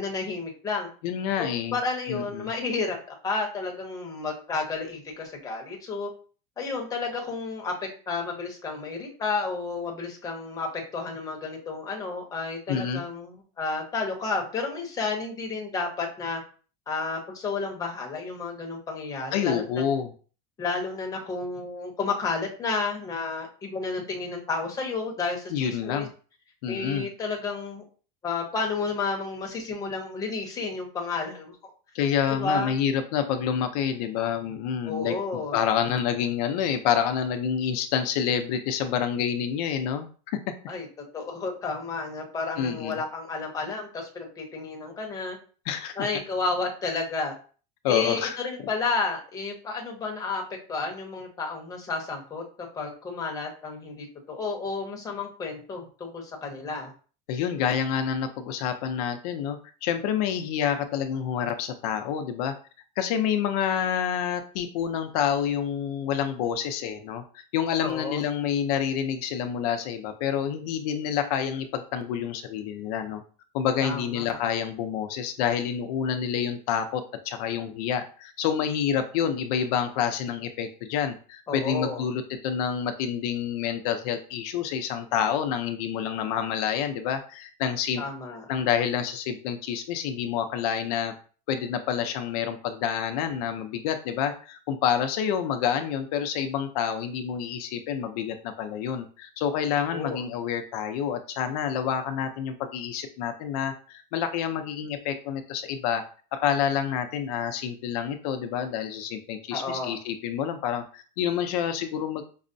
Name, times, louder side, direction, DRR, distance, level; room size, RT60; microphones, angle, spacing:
voice 1, 0.0-0.9 1.4-6.1 6.6-16.4 16.9-19.8 20.6-26.1 26.7-27.8 28.2-31.7 32.3-32.7 34.8-35.6 40.7-40.9 41.1-45.4 46.0-47.3 47.9-50.4 50.7-52.4 52.7-56.9 67.8-68.2 73.8-74.4 81.5-82.1 88.0-88.4 99.9-100.2 109.5-110.0, left 4 dB, 20° left, 1 dB, 0.8 m, -31 dB
voice 2, 1.0-1.8 2.1-2.5 12.7-13.0 19.3-20.1 25.5-26.1 26.6-27.1 31.9-40.4 42.6-43.0 45.7-46.1 47.8-48.4 57.3-62.5 63.0-73.2 73.5-88.0 88.5-91.1 91.5-106.0 106.3-112.2, left 8 dB, 80° left, 7 dB, 0.5 m, -28 dB
5.2 x 2.0 x 2.6 m, 0.39 s
cardioid pair, 160°, 20 cm